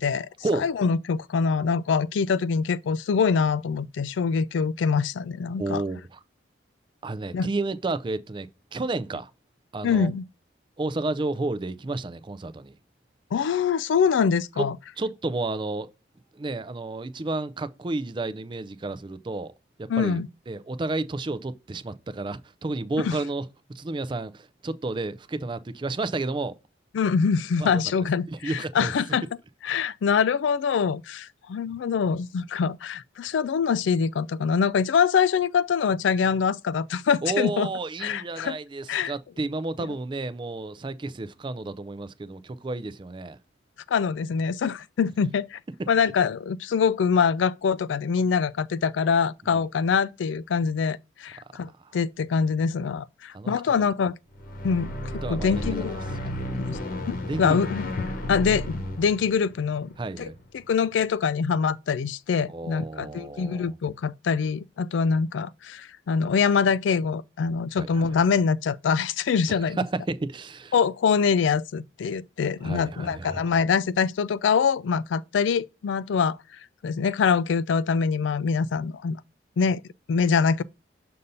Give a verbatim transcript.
、ほう。最後の曲かな、なんか聞いた時に結構すごいなと思って衝撃を受けましたね、なんか。おお。あのね、な ティーエム ネットワーク、えっとね、去年か、あの、うん。大阪城ホールで行きましたね、コンサートに。ああ、そうなんですか。ちょ、ちょっともうあの、ね、あの、一番かっこいい時代のイメージからすると、やっぱり、うん。え、お互い年を取ってしまったから、特にボーカルの宇都宮さん、ちょっとね、老けたなという気はしましたけども、うん。まあ、まあ、良かったです。しょうがない。良かったです。なるほど。なるほど。なんか、私はどんな シーディー 買ったかな。なんか一番最初に買ったのはチャゲアスカだったなっていうのは。おー、いいんじゃないですかって、今も多分ね、もう再結成不可能だと思いますけども、曲はいいですよね。不可能ですね。そうですね。まあなんか、すごくまあ学校とかでみんなが買ってたから買おううん。かなっていう感じで買ってあって感じですが。あ、あのまああと人のはなんか、うん、結構電気、歌はまたいいと思います。電気グループ。あ、で、電気グループのテ、はいはい。テクノ系とかにハマったりして、なんか電気グループをおー。買ったり、あとはなんか、あの、小山田圭吾、あの、ちょっともうはいはい。ダメになっちゃった人いるじゃないですか。はい。ココーネリアスって言って、な、はいはなんか名いはい。前出してた人とかを、まあ買ったり、まああとは、そうですね、カラオケ歌うために、まあ皆さんの、あの、ね、メジャーな曲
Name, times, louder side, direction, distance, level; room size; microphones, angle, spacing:
voice 1, 0.6-5.8 7.3-7.5 9.8-10.2 13.3-14.8 19.9-20.3 23.0-23.2 26.9-29.3 29.6-37.7 38.0-38.6 38.9-39.1 43.9-45.6 45.9-54.1 54.6-56.8 57.1-69.8 70.7-76.4 76.8-79.2 79.6-79.8 80.1-80.6, left 6 dB, 85° left, 0.4 m, -24 dB
voice 2, 5.6-6.2 7.0-9.3 9.7-10.1 10.8-12.7 15.0-15.9 16.4-19.5 19.8-20.2 20.5-23.5 23.7-26.6 27.6-27.8 28.3-28.9 37.2-43.4 49.5-49.6 51.8-52.0 53.3-53.9 55.2-55.8 57.3-57.6 60.0-60.4 62.5-63.7 67.8-68.1 69.5-70.7 72.6-73.5, right 2 dB, 25° right, 0.4 m, -31 dB
sound 1, 54.3-60.7, left 1 dB, 45° left, 1.0 m, -33 dB
6.6 x 2.7 x 5.4 m
head